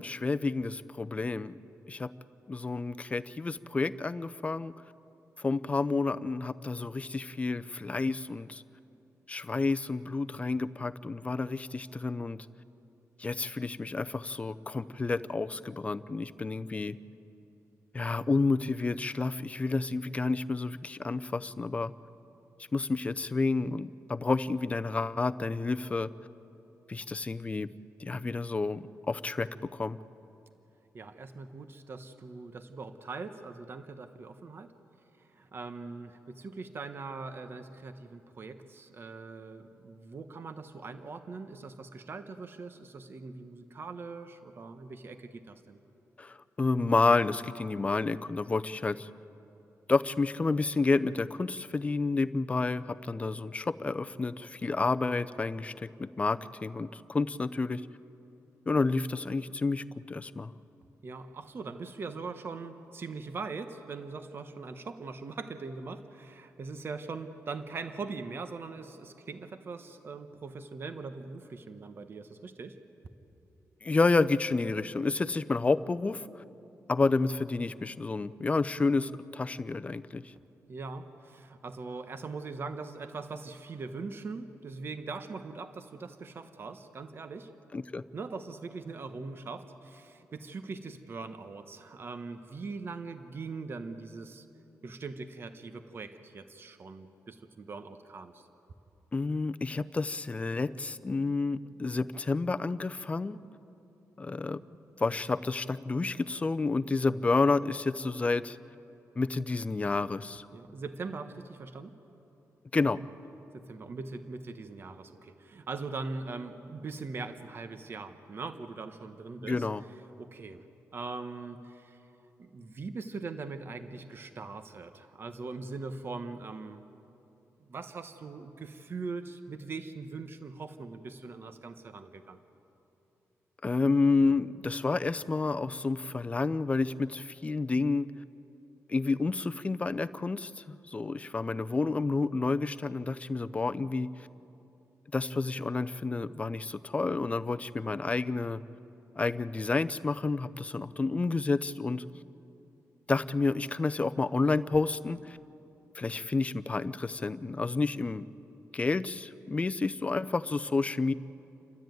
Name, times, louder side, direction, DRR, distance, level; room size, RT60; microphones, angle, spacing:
voice 1, 0.0-1.6 1.9-2.1 2.5-4.7 5.4-8.6 9.3-12.4 13.2-17.0 17.9-21.9 22.7-26.1 26.9-27.7 28.0-30.0 46.2-49.1 49.9-57.8 58.7-60.5 73.8-76.4 76.9-80.2 87.7-88.0 99.1-103.4 104.2-104.6 105.0-108.6 109.2-110.5 112.7-113.0 119.4-119.8 133.6-138.1 138.9-144.3 145.1-148.6 149.1-152.0 153.1-155.4 155.9-158.3 158.7-161.1, left 3 dB, 25° left, 12 dB, 0.6 m, -30 dB
voice 2, 30.9-34.7 35.2-45.8 61.0-72.8 80.7-87.5 88.1-94.5 94.8-98.4 110.5-112.0 113.5-119.7 120.2-120.6 120.9-122.0 122.4-126.8 127.6-132.4, right 4 dB, 45° right, 8 dB, 1.2 m, -41 dB
29.5 x 13.0 x 9.3 m, 2.9 s
wide cardioid pair, 140°, 5 cm